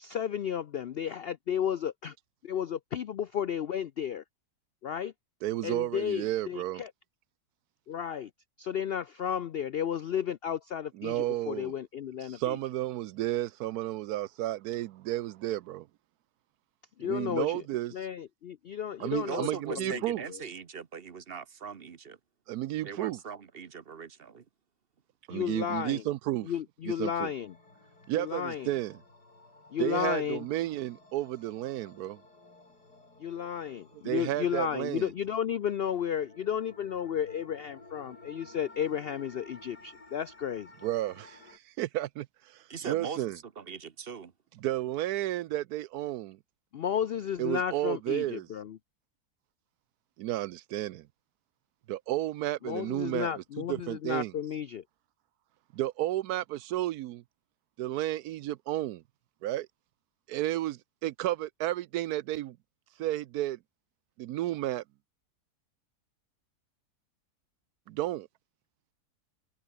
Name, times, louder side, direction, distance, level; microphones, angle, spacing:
voice 1, 0.0-2.1 2.4-4.2 4.8-5.1 5.6-6.9 7.9-8.3 8.6-12.6 17.0-17.6 17.9-20.0 20.3-20.4 25.3-26.0 26.5-27.5 28.2-28.7 29.7-30.4 33.2-40.7 46.7-48.8 52.6-54.8, left 9 dB, 70° left, 0.5 m, -33 dB
voice 2, 5.4-6.8 10.9-11.7 12.2-15.9 17.0-17.9 19.0-20.2 22.5-23.2 25.3-26.5 26.9-27.3 28.1-29.0 29.8-32.2 34.0-35.1 40.8-43.4 44.6-46.4 47.4-48.5 50.2-51.1 51.9-54.3 55.7-57.2 57.8-59.0 59.4-59.7 60.3-62.6 63.0-63.6 64.2-64.8 67.9-68.3, right 14 dB, 75° right, 1.0 m, -32 dB
voice 3, 19.3-22.2 22.8-24.4 42.7-44.3, right 6 dB, 40° right, 1.1 m, -40 dB
sound 1, 27.4-41.6, left 2 dB, 90° left, 6.5 m, -55 dB
omnidirectional pair, 1.7 m